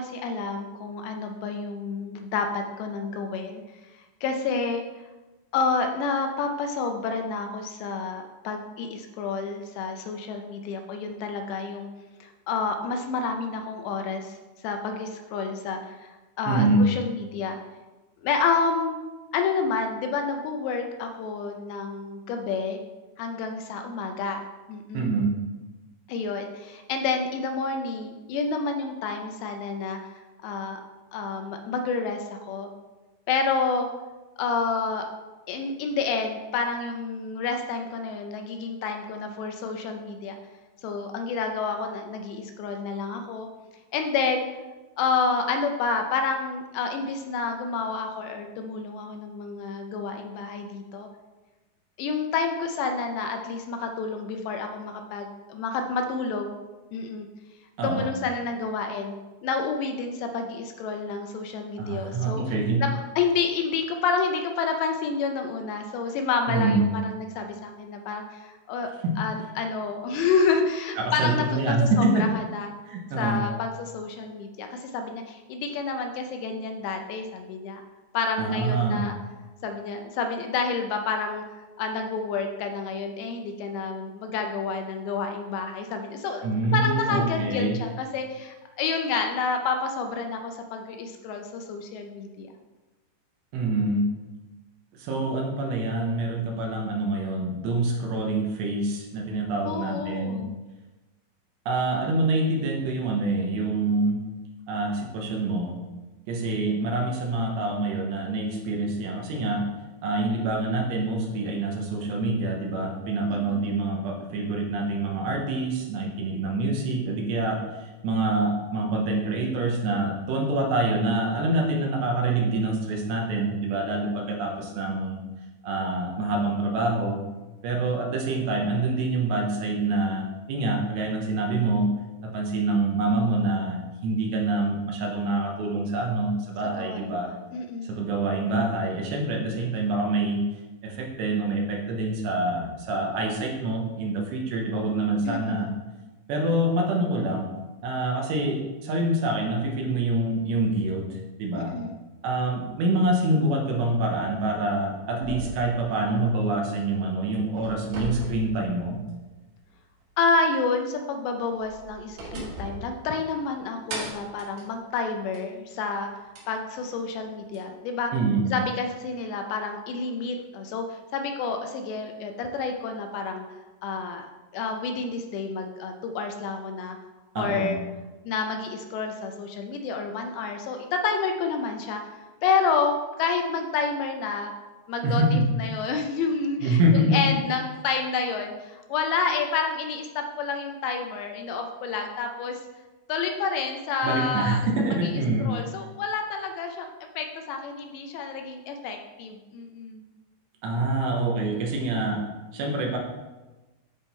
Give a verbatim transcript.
Kasi alam kung ano ba yung dapat ko ng gawin. Kasi, ah, napapasobra na ako sa pag-i-scroll sa social media ko. Yun talaga yung, ah, mas marami na akong oras sa pag-scroll sa, ah, Mm. social media. Me um, ano naman, 'di ba nagwo-work ako ng gabi hanggang sa umaga, mm. Mm. Ayun, and then in the morning, yun naman yung time sana na, ah, um, magre-rest ako. Pero, ah, in in the end, parang yung rest time ko na yun nagiging time ko na for social media. So, ang ginagawa ko na nag-i-scroll na lang ako and then, ah, ano pa, parang, ah, imbes na gumawa ako or tumulong ako ng mga gawaing bahay dito, yung time ko sana na at least makatulong before ako makapag maka matulog, mm, tumulong Oo. sana ng gawain, nauuwi din sa pag-i-scroll ng social video. Ah, So, okey. na ay hindi hindi ko parang hindi ko pa napansin yun nung una. So, si mama lang yung Mm. parang nagsabi sa'kin na parang, oh, at ano, parang Kakasalita mo naso 'yan. nasosobra ka na sa Oo. pagso-social media. Kasi sabi niya, "Hindi ka naman kasi ganyan dati," sabi niya. "Parang ngayon na," Ah. sabi niya sabi niya, "dahil ba parang, ah, nagwo-work ka na ngayon, eh, hindi ka na maggagawa ng gawaing bahay," sabi niya. So, parang Hmm, nakaka-guilt okey. siya kasi ayun nga, napapasobra na ako sa pag-i-scroll sa social media. Mm. So, ano pala 'yan, meron ka palang ano ngayon, doom scrolling phase na tinatawag natin. Oo. Ah, alam mo naiintindihan ko yung ano, eh, yung, ah, sitwasyon mo. Kasi marami sa mga tao ngayon na na-e-experience 'yan. Kasi nga, ah, yung libangan natin mostly ay nasa social media, 'di ba? Pinapanood Mm. yung mga pa favorite nating mga artist, nakikinig ng music o di kaya mga mga content creators na tuwang-tuwa tayo na alam natin na nakaka-relieve din ng stress natin, 'di ba? Lalo pagkatapos ng, ah, mahabang trabaho. Pero at the same time, andun din yung bad side na yun nga, kagaya ng sinabi mo, napansin ng mama mo na hindi ka na masyadong nakakatulong sa ano, sa Sa bahay, 'di gawaing ba? bahay, Sa mm. gawaing bahay. Eh, siyempre at the same time baka may effect din o may epekto din sa sa eyesight mo in the future, 'di ba, wag naman sana. Mm. Pero matanong ko lang, ah, kasi sabi mo sa'kin nafi-feel mo yung yung guilt, 'di ba? Mm. Um, may mga sinubukan ka bang paraan para at least kahit papaano mabawasan yung ano, yung oras mo, yung screen time mo? Ah, yun sa pagbabawas ng screen time, nag-try naman ako na parang mag-timer sa pagso-social media. 'Di ba, Mm. sabi kasi nila parang i-limit. Oh, so sabi ko, sige, eh, ta-try ko na parang, ah, ah, within this day mag, ah, two hours lang ako na or Oo. na mag-i-scroll sa social media or one hour. So ita-timer ko naman siya. Pero kahit mag-timer na, mag-notif na yun yung yung end ng time na yun, wala, eh, parang ini-stop ko lang yung timer, ino-off ko lang tapos tuloy pa rin sa Balik na. Mm. pag-i-scroll. So wala talaga siyang epekto sa'kin, hindi siya naging effective, mm. Ah, okey. Kasi nga siyempre pa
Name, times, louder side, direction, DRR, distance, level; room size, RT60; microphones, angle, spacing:
voice 1, 0.0-3.6 4.2-4.8 5.5-11.9 12.2-14.4 14.6-17.6 18.2-19.0 19.3-22.8 23.2-24.4 24.7-25.1 26.1-30.8 31.1-32.7 33.3-33.9 34.4-35.0 35.5-40.4 40.8-43.5 43.9-44.4 45.0-51.1 52.0-56.5 56.9-57.3 57.8-62.4 62.8-68.9 69.2-72.7 73.2-77.8 78.1-79.2 79.6-81.4 81.8-86.5 86.7-92.5 99.6-100.5 113.3-113.7 136.6-138.0 145.3-145.7 151.7-151.9 160.2-166.1 166.5-168.1 168.5-173.5 173.8-177.0 177.4-177.8 178.2-182.0 182.4-184.5 184.9-192.6 193.1-194.6 195.0-195.1 195.4-200.0, left 4 dB, 80° left, 5 dB, 2.7 m, -29 dB
voice 2, 16.5-16.9 24.9-25.4 57.8-58.1 61.8-62.8 66.5-66.9 69.0-69.1 71.0-72.3 72.9-73.5 78.4-79.1 86.4-87.8 93.5-94.1 95.0-100.4 101.7-104.2 104.7-105.8 106.3-109.7 110.0-125.2 125.6-127.2 127.6-131.9 132.2-137.3 137.9-140.4 140.8-145.7 146.3-147.5 147.8-151.0 151.4-151.8 152.2-159.0 168.1-168.5 177.4-177.8 185.0-185.5 186.6-187.3 194.0-195.5 200.6-202.2 202.5-203.0, right 2 dB, 80° right, 1 dB, 3.1 m, -26 dB
sound 1, 155.2-157.0 157.3-159.4 159.7-159.8 161.4-163.5 163.9-165.6 166.4-166.5 167.5-167.6, right 2 dB, 60° right, 2.7 m, -38 dB
10.5 x 3.7 x 4.3 m, 1.1 s
omnidirectional pair, 5.2 m